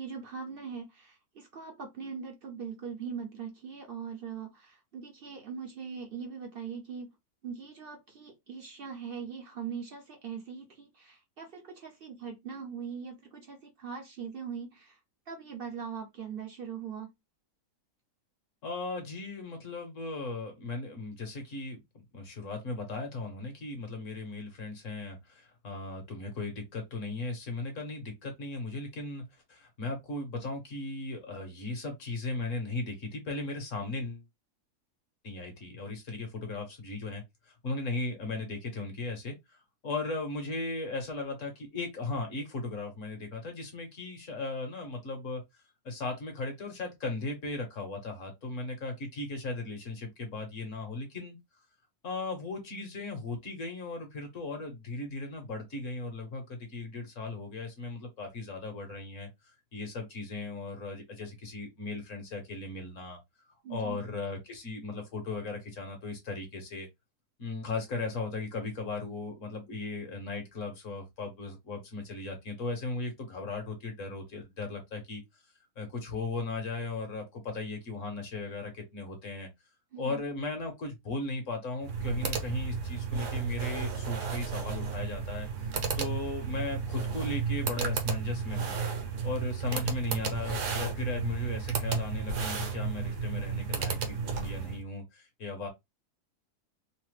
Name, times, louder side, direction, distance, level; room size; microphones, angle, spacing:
voice 1, 0.0-7.1 7.4-15.0 15.3-17.1 63.6-64.0 79.9-80.2, right 6 dB, 60° right, 0.5 m, -41 dB
voice 2, 18.6-34.2 35.2-39.6 39.8-45.4 45.8-51.4 52.0-63.2 63.7-66.9 67.4-75.2 75.8-79.5 80.0-85.5 85.9-88.8 89.2-95.7, left 3 dB, 55° left, 1.3 m, -37 dB
sound 1, 81.8-94.8, right 5 dB, 80° right, 1.3 m, -33 dB
3.3 x 2.0 x 3.2 m
omnidirectional pair, 1.7 m